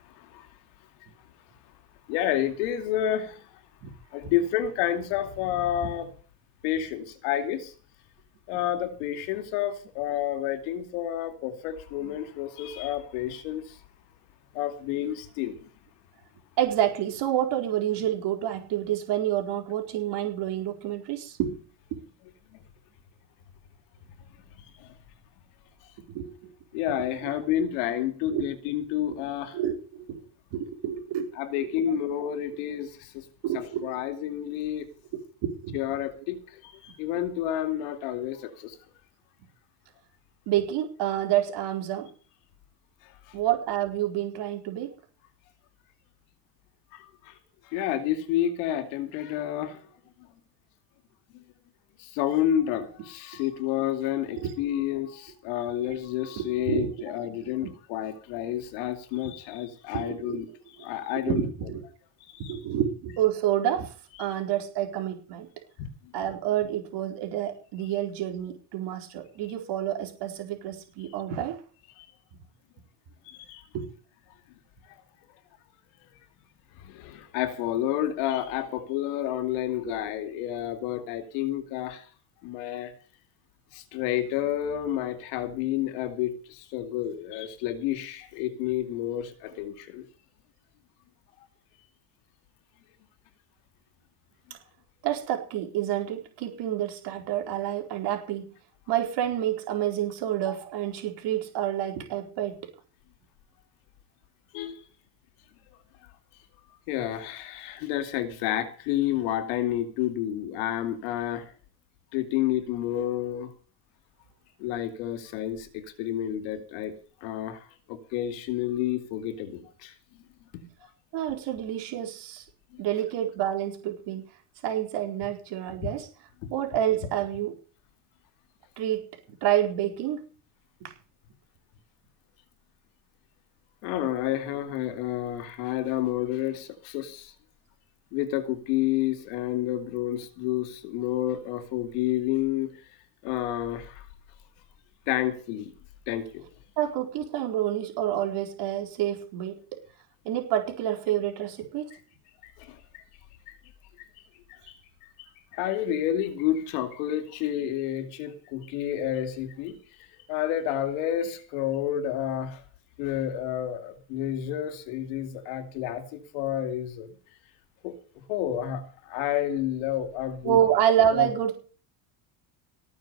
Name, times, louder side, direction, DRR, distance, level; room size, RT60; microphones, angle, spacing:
voice 1, 0.0-0.5 2.1-3.5 4.1-6.1 6.6-7.7 8.5-13.8 14.5-15.7 24.6-24.9 26.7-29.6 31.4-33.2 33.5-34.9 35.7-38.8 43.0-43.3 46.9-47.3 47.6-49.9 51.3-51.4 52.0-60.5 60.8-61.4 62.3-62.6 65.8-65.9 72.0-72.1 73.3-73.6 76.8-82.1 82.4-82.9 83.7-90.1 104.5-104.8 106.9-111.5 112.1-113.5 114.6-116.9 117.2-119.9 120.5-120.7 122.7-122.8 125.8-125.9 126.4-126.5 133.8-137.3 138.1-142.7 143.2-144.1 145.1-145.7 146.1-146.4 152.4-153.0 153.5-153.6 154.5-154.7 155.5-159.8 160.3-162.6 163.0-167.1 167.8-167.9 168.3-170.6 171.1-171.3, left 11 dB, 75° left, 8 dB, 2.7 m, -30 dB
voice 2, 16.6-21.6 21.9-22.0 26.1-26.5 28.3-28.4 29.5-30.2 30.5-31.3 33.4-33.9 35.4-35.8 40.5-42.1 43.3-44.9 54.4-54.5 56.3-57.2 59.9-60.4 61.3-61.8 62.5-63.9 64.2-65.5 66.1-71.6 73.7-73.9 95.0-98.5 98.9-102.6 121.1-122.4 122.8-124.2 124.6-126.1 126.5-127.5 128.8-129.0 129.4-130.2 130.8-130.9 146.8-149.6 150.2-151.9 170.4-171.6, right 11 dB, 55° right, 3 dB, 4.4 m, -28 dB
18.0 x 7.4 x 6.9 m, 0.40 s
cardioid pair, 130°, 48 cm